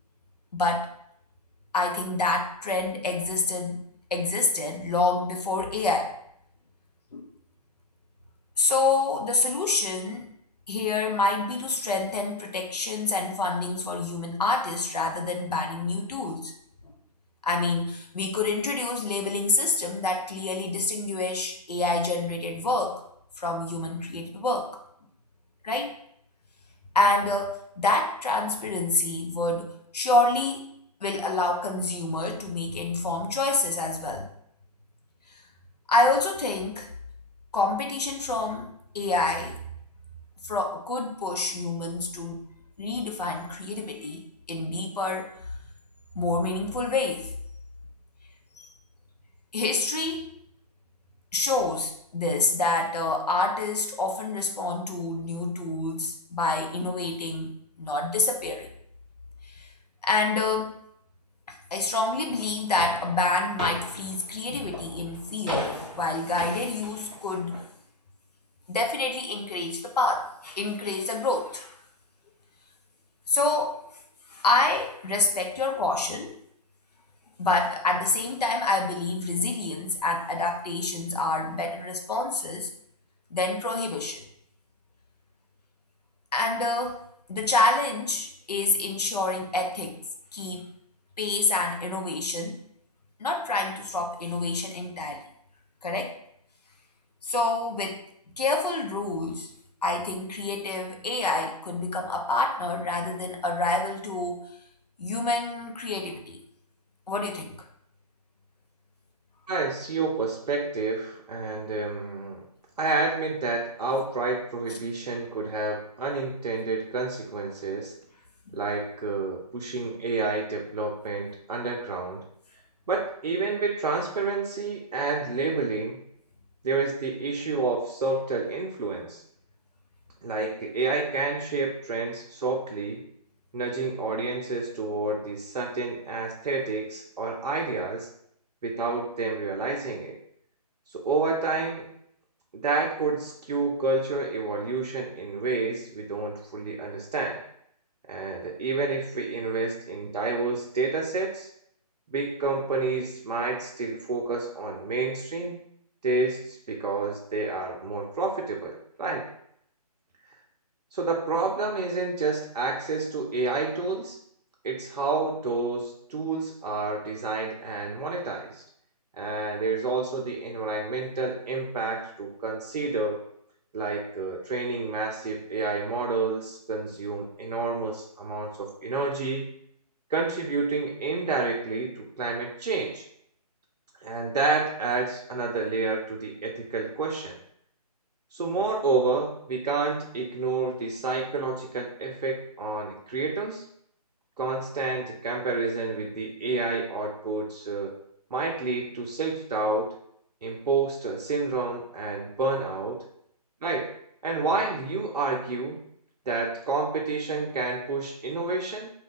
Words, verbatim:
But I think that trend existed existed long before A I. So the solution here might be to strengthen protections and fundings for human artists rather than banning new tools. I mean, we could introduce labeling system that clearly distinguish A I generated work from human created work, right? And uh, that transparency would surely will allow consumer to make informed choices as well. I also think competition from A I fro- could push humans to redefine creativity in deeper, more meaningful ways. History shows this that uh, artists often respond to new tools by innovating, not disappearing. And uh, I strongly believe that a ban might freeze creativity in fear, while guided use could definitely encourage the path, encourage the growth. So I respect your caution, but at the same time, I believe resilience and adaptations are better responses than prohibition. And uh, the challenge is ensuring ethics keep pace and innovation, not trying to stop innovation entirely. Correct? So, with careful rules, I think creative A I could become a partner rather than a rival to human creativity. What do you think? I see your perspective, and um, I admit that outright prohibition could have unintended consequences, like uh, pushing A I development underground. But even with transparency and labeling, there is the issue of subtle influence. Like A I can shape trends softly, nudging audiences toward these certain aesthetics or ideas without them realizing it. So, over time, that could skew cultural evolution in ways we don't fully understand. And even if we invest in diverse data sets, big companies might still focus on mainstream tastes because they are more profitable, right? So the problem isn't just access to A I tools, it's how those tools are designed and monetized. And there is also the environmental impact to consider, like uh, training massive A I models consume enormous amounts of energy, contributing indirectly to climate change. And that adds another layer to the ethical question. So, moreover, we can't ignore the psychological effect on creators. Constant comparison with the A I outputs uh, might lead to self doubt, imposter syndrome, and burnout. Right. And while you argue that competition can push innovation,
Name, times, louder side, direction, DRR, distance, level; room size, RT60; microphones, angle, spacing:
voice 1, 0.5-0.9 1.7-3.8 4.1-6.1 7.1-7.3 8.6-10.3 10.7-16.5 17.4-23.0 23.4-24.8 25.6-25.9 26.9-30.7 31.0-34.3 35.9-36.9 37.5-38.7 38.9-39.6 40.4-42.4 42.8-44.2 44.5-45.3 46.1-47.3 48.6-48.7 49.5-50.3 51.3-57.5 57.8-58.7 59.5-59.7 60.0-60.8 61.5-67.6 68.7-71.7 73.3-73.8 74.3-76.3 77.4-82.7 83.3-84.2 86.3-87.0 87.3-89.9 90.3-90.7 91.2-92.6 93.2-95.2 95.8-96.1 97.2-98.0 98.4-99.5 99.8-104.4 105.0-106.4 107.1-107.5 118.5-118.6, left 3 dB, 80° left, 2 dB, 0.7 m, -27 dB
sound 1, 62.3-67.6, equal, 10° right, 0.3 m, -37 dB
voice 2, 109.5-112.4 112.8-117.9 118.5-122.2 122.9-126.0 126.6-129.2 130.2-133.1 133.5-138.1 138.6-140.2 140.9-141.9 142.5-147.4 148.1-151.5 152.1-155.6 156.0-159.3 160.9-164.2 164.6-168.6 169.2-173.2 173.7-179.5 180.1-183.0 184.0-187.4 188.3-193.6 194.4-197.9 198.3-199.9 200.4-203.0 203.6-203.9 204.2-205.8 206.3-208.9, right 3 dB, 80° right, 0 dB, 0.5 m, -29 dB
2.4 x 2.2 x 3.6 m, 0.70 s
figure-of-eight pair, 160°, 20 cm